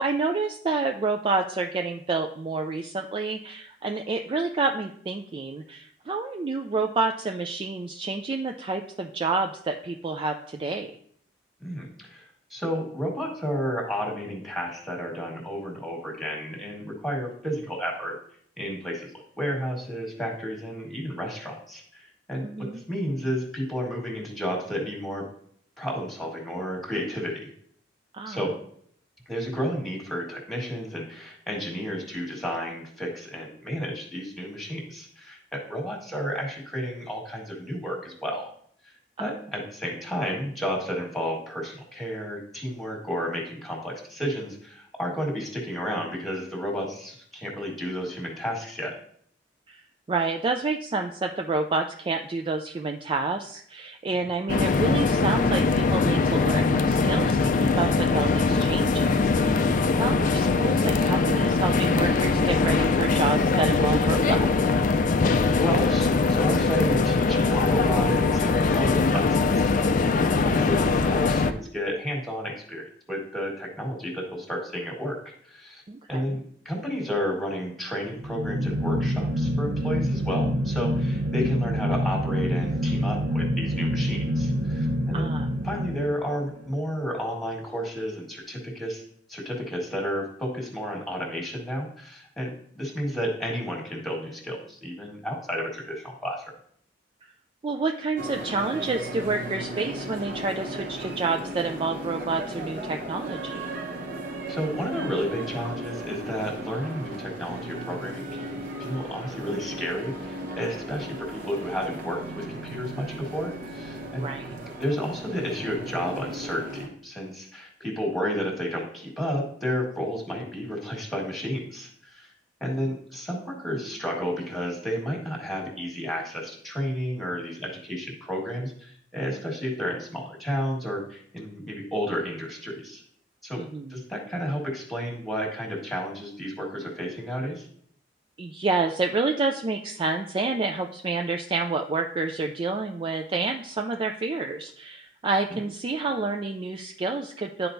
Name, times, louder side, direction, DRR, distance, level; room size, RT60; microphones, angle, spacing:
voice 1, 0.0-10.9 22.4-22.8 28.1-28.4 39.2-39.3 49.7-49.8 50.1-59.7 59.9-64.5 70.3-70.7 75.9-76.4 85.1-85.5 97.6-103.7 114.2-114.5 133.6-134.0 138.4-147.7, right 3 dB, 30° right, 4 dB, 0.3 m, -29 dB
voice 2, 11.6-18.1 18.6-19.1 19.4-25.2 25.8-27.5 28.2-28.5 29.3-38.5 38.8-38.9 39.2-48.9 65.6-69.9 70.1-75.8 76.1-76.4 76.6-85.3 85.6-89.0 89.3-96.4 104.5-114.3 114.8-122.3 122.6-133.0 133.4-133.6 133.9-137.7 145.5-145.6, equal, ahead, -2 dB, 1.6 m, -32 dB
sound 1, 54.5-71.5, left 4 dB, 45° left, 0.4 m, -22 dB
Bass Ambience, 78.1-86.4, equal, 80° right, 1.2 m, -26 dB
sound 2, 98.2-116.9, right 1 dB, 50° right, 1.1 m, -36 dB
11.0 x 4.4 x 2.6 m, 0.62 s
head